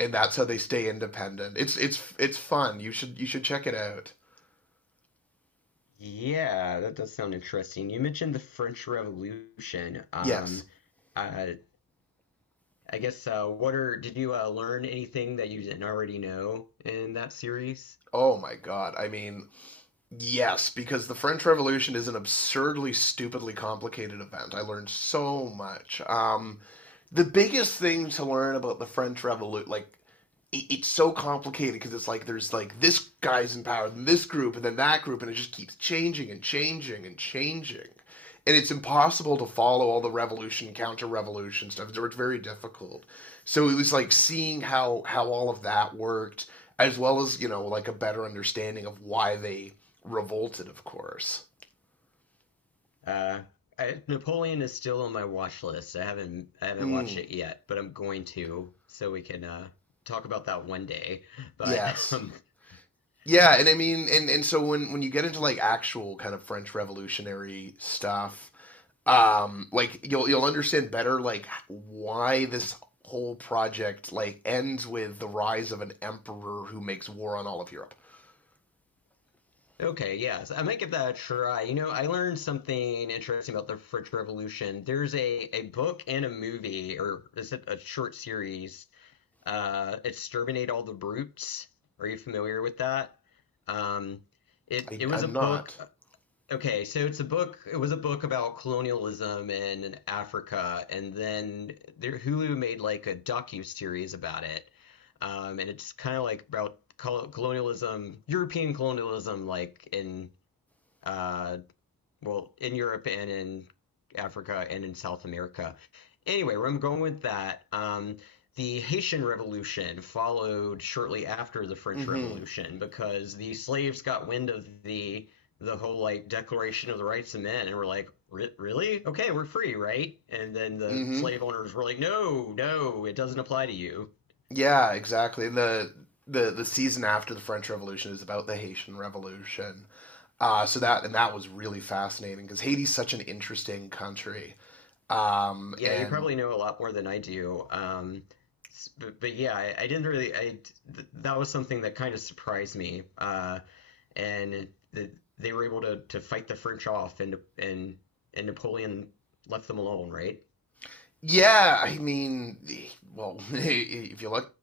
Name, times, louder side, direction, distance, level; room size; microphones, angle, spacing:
voice 1, 0.0-4.0 10.2-10.6 18.1-19.8 20.1-29.8 30.5-49.7 50.0-51.4 56.8-57.2 61.6-62.2 62.7-62.8 63.3-68.8 69.1-72.8 73.0-78.2 94.9-95.6 121.9-122.4 130.9-131.3 134.5-144.8 145.1-146.2 160.8-164.5, left 1 dB, 5° left, 1.5 m, -28 dB
voice 2, 6.0-10.6 11.2-11.6 12.9-18.0 53.0-53.5 53.8-59.7 60.1-62.4 79.8-89.1 89.5-91.7 92.0-93.1 93.7-94.2 94.7-95.6 96.5-106.7 107.0-110.3 111.0-111.6 112.2-113.7 114.1-125.2 125.6-134.1 145.8-148.2 148.7-150.6 150.9-154.7 154.9-155.1 155.4-158.0 158.3-159.1 159.5-160.4, left 8 dB, 85° left, 0.9 m, -32 dB
14.5 x 5.2 x 4.2 m
wide cardioid pair, 150°, 34 cm